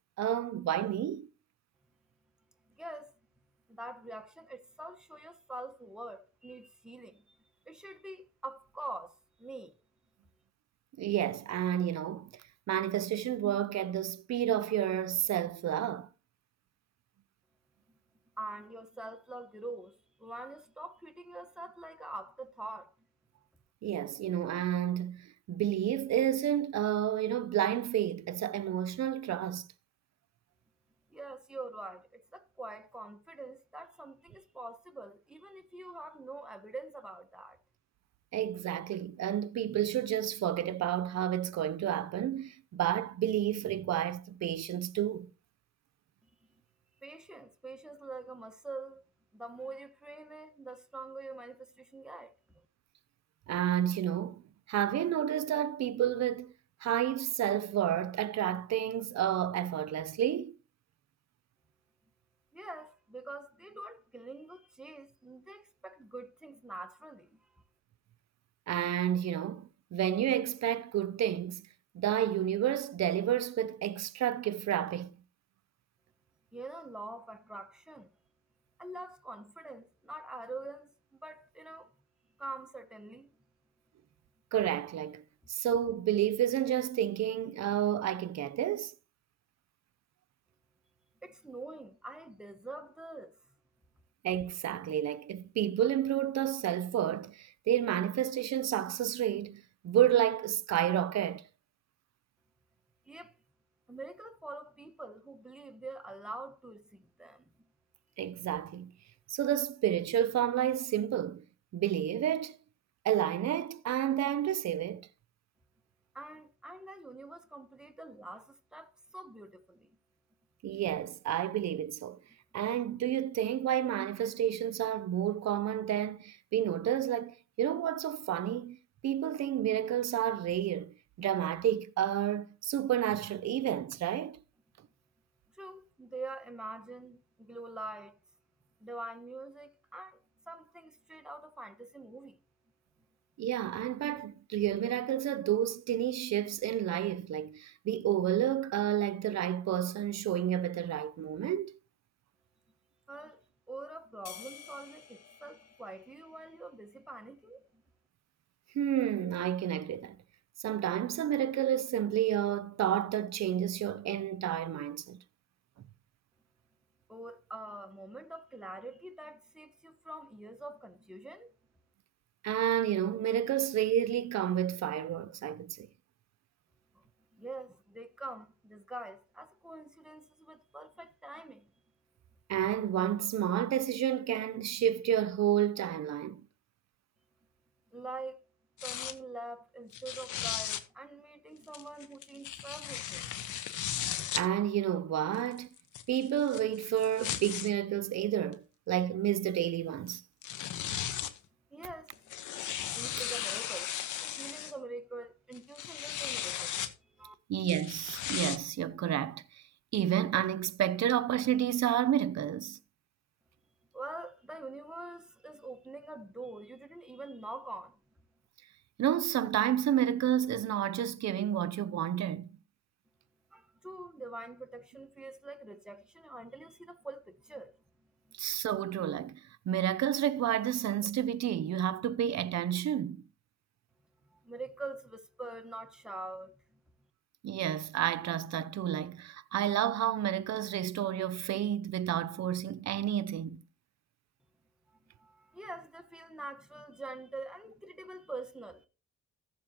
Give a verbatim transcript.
Um, why me? Yes, that reaction itself shows your self worth needs healing. It should be, of course, me. Yes, and you know, manifestation work at the speed of your self-love. And your self love grows when you stop treating yourself like an afterthought. Yes, you know, and belief isn't uh, you know, blind faith, it's an emotional trust. Yes, you're right. It's the quiet confidence that something is possible, even if you have no evidence about that. Exactly. And people should just forget about how it's going to happen, but belief requires the patience too. Patience, patience is like a muscle. The more you train it, the stronger your manifestation get. And you know, have you noticed that people with high self-worth attract things uh, effortlessly? Yes, because they don't cling or chase, they expect good things naturally. And you know, when you expect good things, the universe delivers with extra gift wrapping. You know, law of attraction allows confidence, not arrogance, but you know, calm certainly. Correct. Like, so belief isn't just thinking, oh, I can get this. It's knowing I deserve this. Exactly. Like, if people improved the self worth, their manifestation success rate would like skyrocket. Yep, miracles follow people who believe they're allowed to receive them. Exactly. So the spiritual formula is simple: believe it, align it, and then receive it. And and the universe complete the last step so beautifully. Yes, I believe it so. And do you think why manifestations are more common than we notice? Like, you know what's so funny? People think miracles are rare, dramatic, or supernatural events, right? True, they are imagined, glow lights, divine music, and something straight out of fantasy movie. Yeah, and but real miracles are those tiny shifts in life, like we overlook, uh, like the right person showing up at the right moment. Well, or a problem solving itself quietly while you're busy panicking. Hmm, I can agree that. Sometimes a miracle is simply a thought that changes your entire mindset. Or a moment of clarity that saves you from years of confusion. And you know, miracles rarely come with fireworks, I would say. Yes, they come disguised as coincidences with perfect timing. And one small decision can shift your whole timeline. Like turning left instead of right and meeting someone who changes everything. And you know what? People wait for big miracles either, like miss the daily ones. Yes, sleep is a miracle. Healing is a miracle. Intuition is a miracle. Yes, yes, you're correct. Even unexpected opportunities are miracles. Well, the universe is opening a door you didn't even knock on. You know, sometimes a miracle is not just giving what you wanted. True, divine protection feels like rejection until you see the full picture. So true. Like miracles require the sensitivity. You have to pay attention. Miracles whisper, not shout. Yes, I trust that too. Like I love how miracles restore your faith without forcing anything. Yes, they feel natural, gentle, and incredible personal.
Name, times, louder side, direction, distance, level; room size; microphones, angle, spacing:
voice 1, 0.2-1.3 11.0-12.3 12.7-16.1 23.8-29.7 38.3-45.3 53.5-56.5 56.8-60.5 68.7-71.7 71.9-75.1 84.5-85.2 85.5-88.9 94.2-101.4 108.2-108.9 109.3-111.4 111.7-112.6 113.0-115.1 120.6-122.2 122.5-128.8 129.0-134.4 143.4-151.7 158.7-160.2 160.6-165.2 172.4-175.9 182.5-186.5 194.3-195.7 196.1-200.2 207.5-209.6 209.9-212.8 219.0-222.5 228.3-233.2 237.4-243.6, right 11 dB, 60° right, 0.7 m, -30 dB
voice 2, 2.7-3.1 3.7-7.4 7.7-9.7 18.4-19.9 20.2-22.9 31.1-37.6 47.0-49.0 49.3-52.3 62.5-67.4 76.5-78.1 78.8-81.9 82.4-83.3 91.2-93.4 103.1-103.3 103.9-107.4 116.1-119.9 135.5-138.2 138.8-140.2 140.5-142.4 153.1-153.4 153.7-157.6 167.1-171.5 176.9-177.0 177.3-181.7 187.9-188.4 188.8-193.4 201.7-202.2 202.8-206.8 207.0-207.3 213.9-218.0 223.5-227.8 234.3-236.5 245.2-248.9, right 2 dB, 5° right, 1.3 m, -45 dB
sound 1, 154.3-156.9, left 8 dB, 60° left, 1.6 m, -51 dB
sound 2, 188.8-189.1 189.9-190.8 191.7-194.4 195.3-197.7 198.5-198.6 200.1-200.2 200.4-201.4 202.1-204.7 205.5-206.9 207.7-208.6, left 10 dB, 80° left, 1.2 m, -36 dB
15.0 x 7.4 x 2.9 m
cardioid pair, 90°, 30 cm